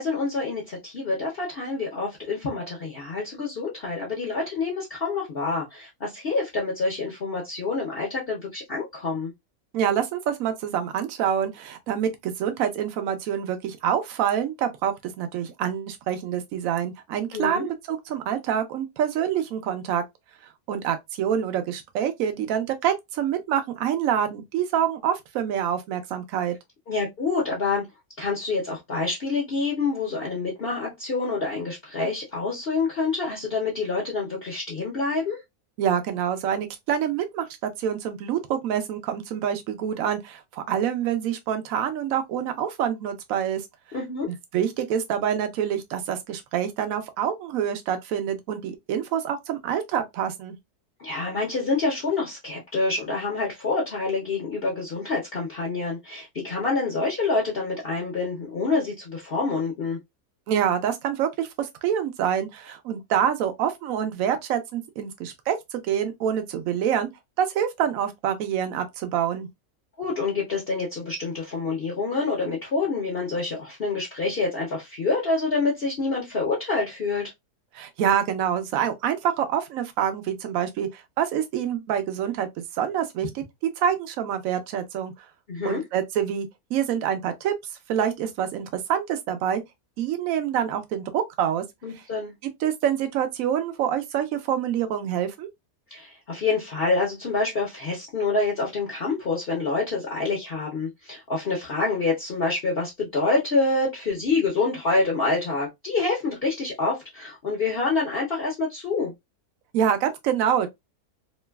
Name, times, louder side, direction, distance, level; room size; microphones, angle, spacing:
voice 1, 0.0-9.3 17.3-17.6 26.9-27.8 28.2-35.4 43.9-44.3 51.0-60.0 70.0-77.3 85.5-85.8 91.8-92.3 95.9-109.1, left 3 dB, 50° left, 0.8 m, -27 dB
voice 2, 9.7-20.0 20.7-26.6 35.8-43.6 44.3-50.6 60.5-67.1 67.4-69.5 77.7-85.1 85.6-87.5 87.9-89.6 90.0-91.6 92.6-95.5 109.7-110.7, right 9 dB, 70° right, 1.0 m, -26 dB
3.0 x 2.4 x 2.2 m
omnidirectional pair, 1.7 m